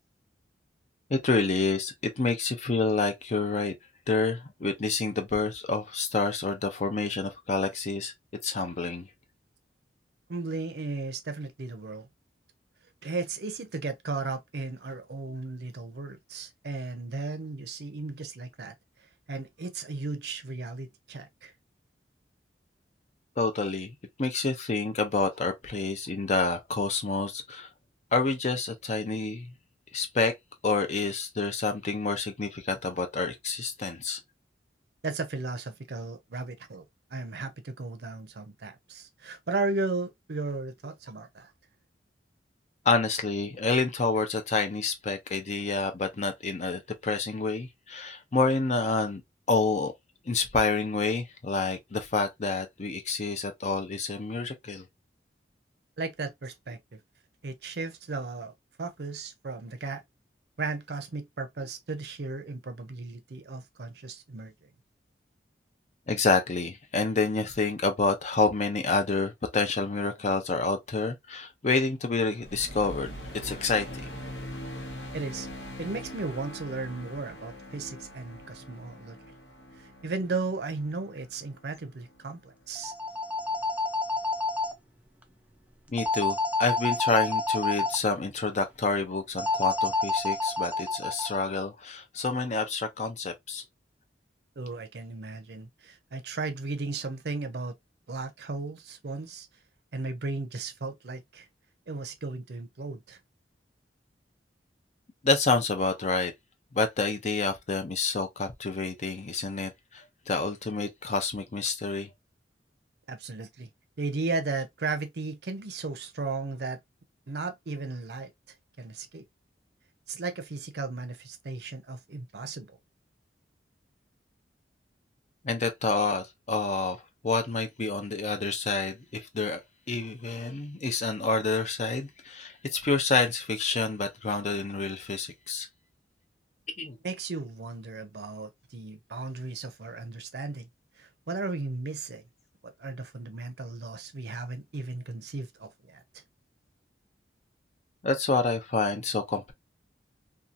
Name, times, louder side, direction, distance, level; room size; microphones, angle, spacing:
voice 1, 1.1-3.7 4.1-8.1 8.4-9.1 23.4-27.7 28.1-29.5 29.9-30.3 30.6-34.2 42.9-49.2 49.5-49.9 50.3-54.8 66.1-73.1 73.4-73.9 85.9-93.6 105.2-106.3 106.7-112.1 125.4-129.6 129.9-135.7 136.8-137.0 148.0-149.5, left 3 dB, 40° left, 0.6 m, -28 dB
voice 2, 10.3-12.1 13.0-18.7 19.3-21.5 35.0-36.8 37.1-41.5 56.0-57.0 57.4-58.5 58.8-60.0 60.6-64.5 75.1-75.5 75.8-79.2 79.8-82.9 94.6-97.7 98.1-99.5 99.9-101.5 101.9-103.2 113.1-113.7 114.0-116.8 117.3-118.3 118.8-119.2 120.1-122.7 137.0-140.7 141.0-142.2 142.6-146.0, right 3 dB, 65° right, 0.6 m, -35 dB
sound 1, 72.4-82.9, equal, 75° left, 1.0 m, -43 dB
sound 2, 82.8-84.7 86.0-88.0 89.4-91.4, left 3 dB, 10° right, 0.4 m, -29 dB
2.8 x 2.3 x 2.4 m
head